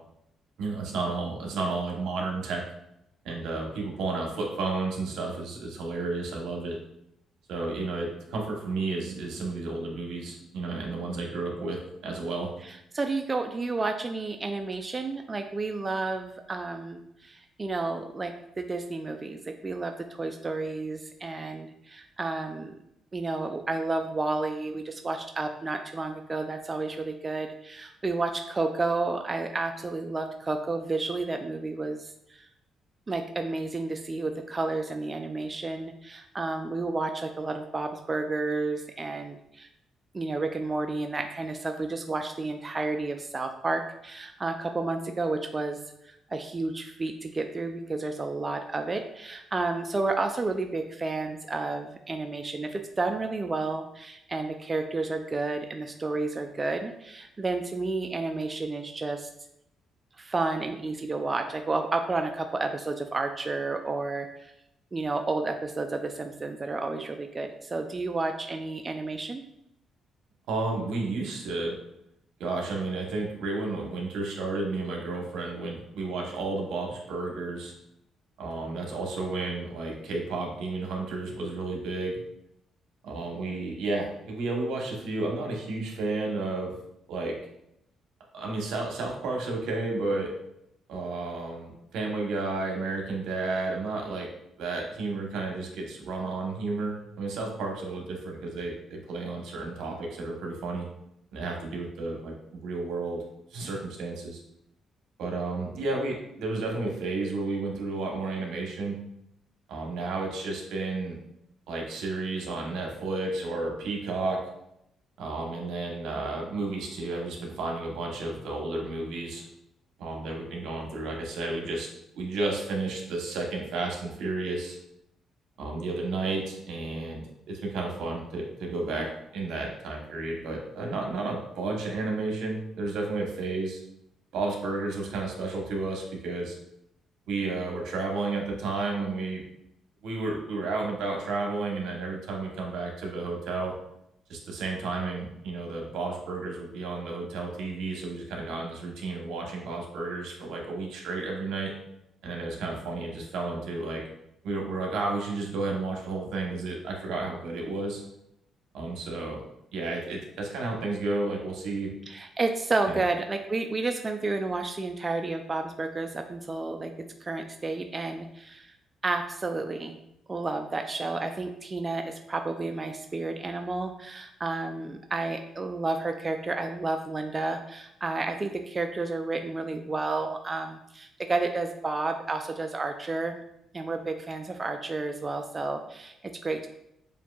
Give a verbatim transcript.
You know, it's not all it's not all like modern tech and uh, people pulling out flip phones and stuff is, is hilarious. I love it. So, you know, it, comfort for me is, is some of these older movies, you know, and the ones I grew up with as well. So do you go do you watch any animation? Like we love um you know, like the Disney movies. Like we love the Toy Stories and um you know, I love Wally. We just watched Up not too long ago. That's always really good. We watched Coco. I absolutely loved Coco. Visually, that movie was like amazing to see with the colors and the animation. Um, we will watch like a lot of Bob's Burgers and you know Rick and Morty and that kind of stuff. We just watched the entirety of South Park uh, a couple months ago, which was a huge feat to get through because there's a lot of it. Um, so we're also really big fans of animation. If it's done really well and the characters are good and the stories are good, then to me animation is just fun and easy to watch. Like, well, I'll put on a couple episodes of Archer or, you know, old episodes of The Simpsons that are always really good. So, do you watch any animation? Um, we used to, gosh, I mean, I think right when winter started, me and my girlfriend, when we watched all the Bob's Burgers. Um, that's also when like K-pop Demon Hunters was really big. Um, we yeah, we yeah, we watched a few. I'm not a huge fan of like, I mean, South South Park's okay, but um, Family Guy, American Dad, I'm not like that humor kind of just gets run on humor. I mean, South Park's a little different because they they play on certain topics that are pretty funny and they have to do with the like real world circumstances. But um, yeah, we there was definitely a phase where we went through a lot more animation. Um, now it's just been like series on Netflix or Peacock, um, and then uh, movies too. I've just been finding a bunch of the older movies um, that we've been going through. Like I said, we just we just finished the second Fast and Furious um, the other night, and it's been kind of fun to, to go back in that time period. But uh, not not a bunch of animation. There's definitely a phase. Bob's Burgers was kind of special to us because we uh, were traveling at the time, and we we were we were out and about traveling, and then every time we come back to the hotel, just the same timing, you know, the Bob's Burgers would be on the hotel T V, so we just kind of got in this routine of watching Bob's Burgers for like a week straight every night, and then it was kind of funny. It just fell into like we were, we were like, ah, we should just go ahead and watch the whole thing because it I forgot how good it was. Um, so yeah, it, it that's kind of how things go. Like we'll see. It's so Yeah. good. Like we we just went through and watched the entirety of Bob's Burgers up until like its current state and absolutely love that show. I think Tina is probably my spirit animal. Um, I love her character. I love Linda. I, I think the characters are written really well. Um, the guy that does Bob also does Archer, and we're big fans of Archer as well. So it's great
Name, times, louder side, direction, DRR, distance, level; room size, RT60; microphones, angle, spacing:
voice 1, 0.6-2.6 3.2-6.8 7.5-12.5 70.5-71.8 72.4-77.7 78.4-82.2 83.0-86.7 87.1-87.4 88.3-90.3 90.9-94.3 94.6-100.9 101.3-103.2 103.5-104.4 105.2-109.0 109.7-111.2 111.7-114.4 115.2-119.4 120.0-121.9 122.1-124.7 125.6-129.1 129.3-133.8 134.3-136.6 137.3-139.4 140.0-143.7 144.3-151.7 152.2-154.0 154.4-158.0 158.7-159.4 159.7-161.9 162.9-163.0, right 3 dB, 85° right, 0 dB, 1.0 m, -32 dB
voice 2, 12.6-19.9 20.2-22.8 23.1-32.5 33.1-39.7 40.1-59.3 60.2-64.5 64.9-69.4 162.1-166.9 167.2-168.7 169.0-170.0 170.3-183.4 183.7-186.7, right 3 dB, 30° right, 5 dB, 0.3 m, -31 dB
6.9 x 2.6 x 2.3 m, 0.80 s
cardioid pair, 90°, 0 cm